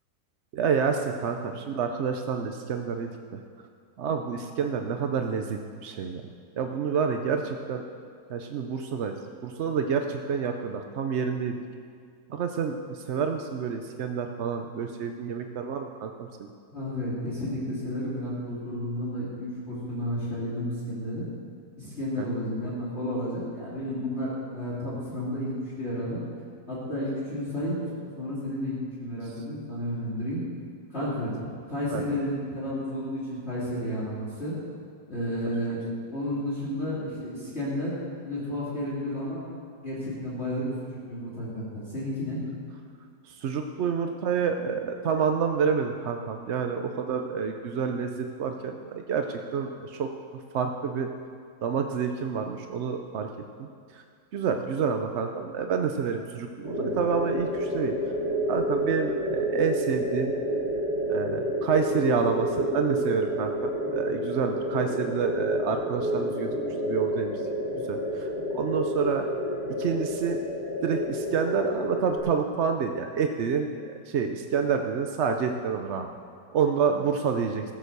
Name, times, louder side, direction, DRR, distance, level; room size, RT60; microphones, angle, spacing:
voice 1, 0.5-3.4 4.0-6.2 6.6-7.8 8.3-11.5 12.3-16.5 22.2-22.3 31.9-32.0 43.2-50.1 50.5-51.1 51.6-53.3 53.6-53.7 53.9-54.0 54.3-58.0 58.5-60.3 61.1-66.5 66.8-67.4 67.9-68.3 68.5-69.3 69.8-70.4 70.8-76.1 76.5-77.6, right 6 dB, 65° right, 5 dB, 0.6 m, -28 dB
voice 2, 16.7-21.3 21.8-26.2 26.7-27.8 28.2-30.4 30.9-31.3 31.7-34.5 35.1-35.8 36.1-37.9 38.2-39.4 39.8-42.4 56.7-56.9, left 1 dB, 35° left, -9 dB, 3.1 m, -32 dB
sound 1, 56.6-72.2, equal, 60° left, 4.6 m, -29 dB
15.5 x 7.2 x 6.7 m, 2.2 s
omnidirectional pair, 1.9 m